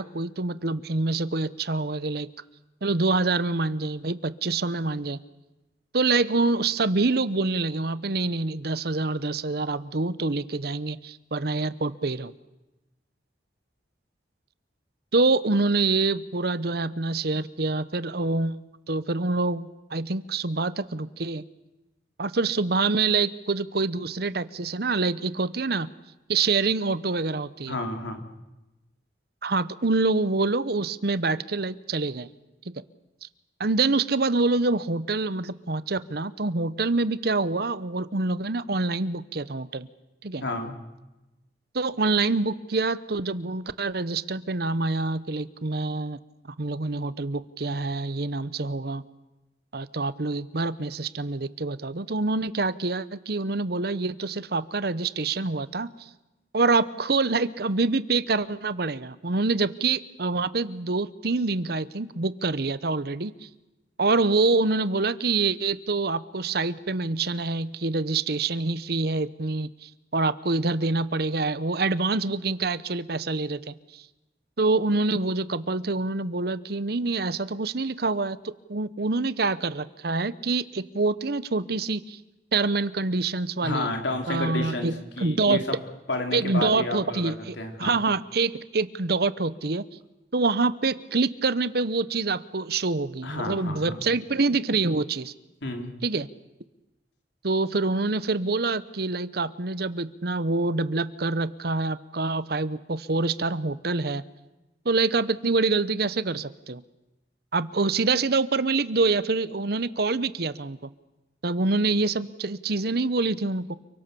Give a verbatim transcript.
कोई तो मतलब इनमें से कोई अच्छा होगा कि लाइक चलो दो हजार में मान जाए भाई, पच्चीस सौ में मान जाए। तो लाइक सभी लोग बोलने लगे वहां पे, नहीं नहीं नहीं दस हजार दस हजार आप दो तो लेके जाएंगे, वरना एयरपोर्ट पे ही रहो। तो उन्होंने ये पूरा जो है अपना शेयर किया। फिर तो फिर उन लोग आई थिंक सुबह तक रुके, और फिर सुबह में लाइक कुछ कोई दूसरे टैक्सी से ना, लाइक एक होती है ना कि शेयरिंग ऑटो वगैरह होती है, हाँ हाँ हाँ, तो उन लोग वो लोग उसमें बैठ के लाइक चले गए, ठीक है। एंड देन उसके बाद वो लोग जब होटल मतलब पहुंचे अपना, तो होटल में भी क्या हुआ, वो उन लोगों ने ऑनलाइन बुक किया था होटल, ठीक है। हाँ तो ऑनलाइन बुक किया, तो जब उनका रजिस्टर पे नाम आया कि लाइक मैं हम लोगों ने होटल बुक किया है, ये नाम से होगा, तो आप लोग एक बार अपने सिस्टम में देख के बता दो। तो उन्होंने क्या किया कि उन्होंने बोला ये तो सिर्फ आपका रजिस्ट्रेशन हुआ था और आपको लाइक अभी भी पे करना पड़ेगा। उन्होंने जबकि वहां पे दो तीन दिन का आई थिंक बुक कर लिया था ऑलरेडी, और वो उन्होंने बोला कि ये, ये तो आपको साइट पे मेंशन है कि रजिस्ट्रेशन ही फी है इतनी, और आपको इधर देना पड़ेगा। वो एडवांस बुकिंग का एक्चुअली पैसा ले रहे थे। तो उन्होंने वो जो कपल थे उन्होंने बोला कि नहीं नहीं ऐसा तो कुछ नहीं लिखा हुआ है। तो उन्होंने क्या कर रखा है कि एक वो होती है ना छोटी सी टर्म एंड कंडीशंस वाली, हाँ, टर्म्स एंड कंडीशंस एक डॉट एक डॉट होती है, हाँ हाँ एक एक डॉट होती है, तो वहां पे क्लिक करने पे वो चीज आपको शो होगी, हाँ, मतलब हाँ, वेबसाइट पे नहीं दिख रही है वो चीज, ठीक है। तो फिर उन्होंने फिर बोला कि लाइक आपने जब इतना वो डेवलप कर रखा है, आपका फाइव फोर स्टार होटल है, तो लाइक आप इतनी बड़ी गलती कैसे कर सकते हो। आप सीधा सीधा ऊपर में लिख दो, या फिर उन्होंने कॉल भी किया था उनको, तब उन्होंने ये सब चीजें नहीं बोली थी उनको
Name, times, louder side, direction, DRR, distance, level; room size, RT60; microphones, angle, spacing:
voice 1, 0.0-2.3 2.8-5.2 5.9-12.3 15.1-21.4 22.2-25.9 26.3-27.8 29.4-32.3 33.6-39.9 40.2-40.4 41.7-46.2 46.6-49.0 49.7-55.9 56.5-63.3 64.0-74.0 74.6-82.2 82.5-83.9 84.3-85.6 86.3-89.8 90.3-95.3 96.0-96.3 97.4-104.2 104.8-106.8 107.5-110.9 111.4-113.8, right 3 dB, 60° right, 15 dB, 1.0 m, -26 dB
voice 2, 27.6-28.2 40.4-40.7 83.6-84.9 85.2-85.6 86.1-87.9 93.2-94.0 95.6-95.9, left 2 dB, 85° left, 4 dB, 3.9 m, -31 dB
30.0 x 23.0 x 7.0 m, 1.0 s
head